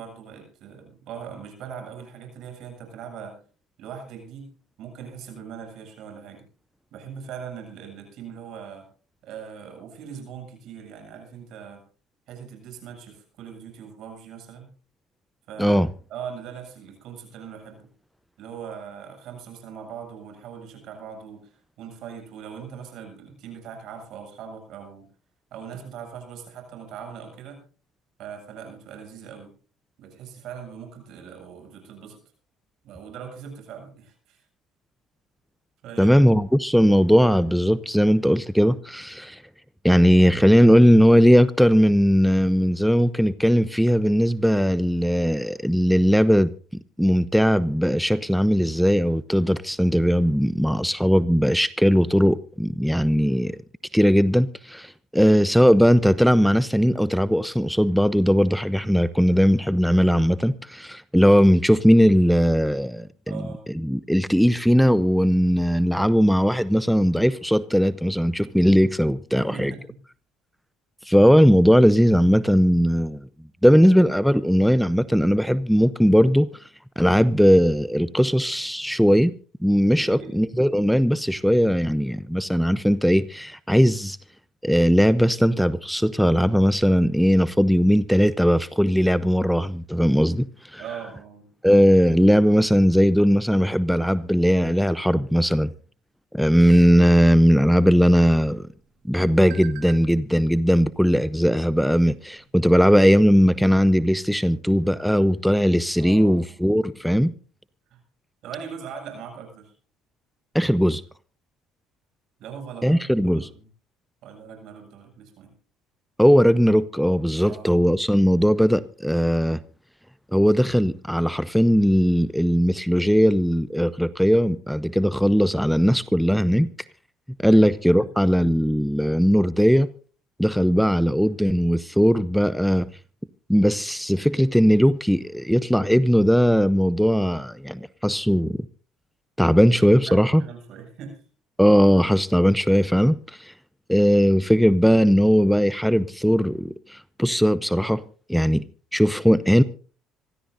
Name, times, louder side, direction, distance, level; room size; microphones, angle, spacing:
voice 1, 0.0-3.4 3.8-4.5 4.8-6.4 6.9-8.9 9.2-11.9 12.3-14.7 15.5-15.8 16.1-17.9 18.4-25.1 25.5-27.6 28.2-29.5 30.0-32.2 32.8-34.5 35.8-36.1 63.3-63.7 69.3-70.0 80.0-80.4 90.8-91.5 106.0-106.6 107.9-108.0 108.4-109.7 112.4-113.6 114.2-115.5 117.4-117.8 127.5-127.7 128.0-128.1 139.6-139.7 140.1-141.2, right 7 dB, 65° right, 7.8 m, -40 dB
voice 2, 36.0-39.4 39.8-46.5 47.0-53.6 53.9-63.4 63.7-69.7 71.0-73.2 73.6-76.5 77.0-79.3 79.6-84.2 84.6-90.5 90.7-90.8 91.6-95.7 96.3-98.7 99.0-107.3 110.5-111.0 112.8-113.5 116.2-119.6 120.3-126.7 127.4-129.9 130.4-132.9 133.5-138.7 139.4-140.4 141.6-143.5 143.9-148.0 148.3-148.6 148.9-149.6, equal, ahead, 0.7 m, -19 dB
sound 1, 97.5-102.6, right 16 dB, 85° right, 2.5 m, -50 dB
26.5 x 14.0 x 2.7 m
supercardioid pair, 75°, 0 cm